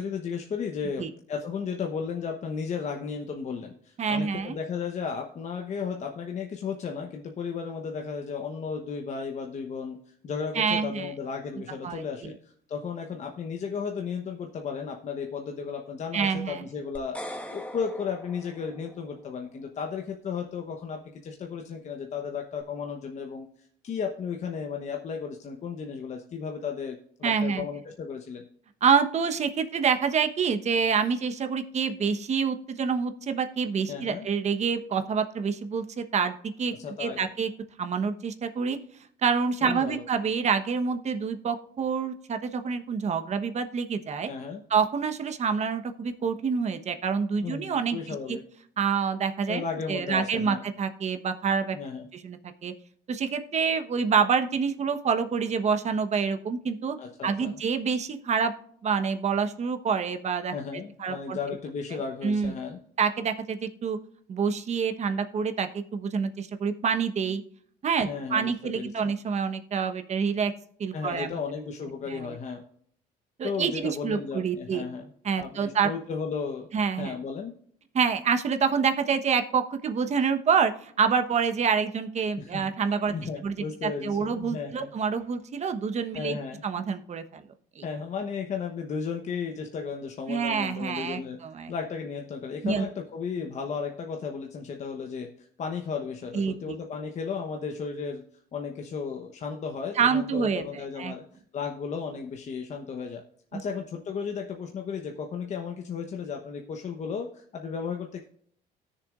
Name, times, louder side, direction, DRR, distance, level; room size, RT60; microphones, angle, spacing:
voice 1, 0.0-28.4 33.9-34.3 36.7-37.2 39.6-40.0 44.3-44.6 47.4-48.4 49.5-50.6 51.7-52.1 57.0-57.5 60.5-62.8 68.0-69.1 70.9-72.6 73.4-75.1 75.3-76.7 77.0-77.5 82.4-82.7 83.1-84.9 86.1-86.6 87.8-91.4 91.7-98.2 98.5-101.3 101.5-103.2 103.5-108.4, left 6 dB, 45° left, 2 dB, 1.0 m, -34 dB
voice 2, 4.0-4.6 10.5-11.1 11.8-12.3 16.1-16.7 27.2-27.7 28.8-36.7 37.0-37.5 37.8-38.8 39.2-44.3 44.7-48.4 48.8-49.6 49.9-51.8 52.1-52.7 53.1-57.0 57.2-58.5 58.8-60.5 61.0-61.4 62.2-62.5 63.0-64.0 64.3-67.4 67.8-70.5 70.8-71.3 72.1-72.2 73.4-74.8 75.2-75.9 76.7-77.1 77.9-83.1 83.4-83.5 83.8-86.4 86.6-87.4 87.8-87.9 90.3-91.7 92.6-92.9 96.3-96.7 99.9-101.1 103.5-103.6, right 6 dB, 40° right, 8 dB, 1.1 m, -27 dB
sound 1, 17.0-19.3, equal, 5° left, 1.4 m, -41 dB
17.5 x 6.9 x 2.5 m, 0.63 s
cardioid pair, 110°, 17 cm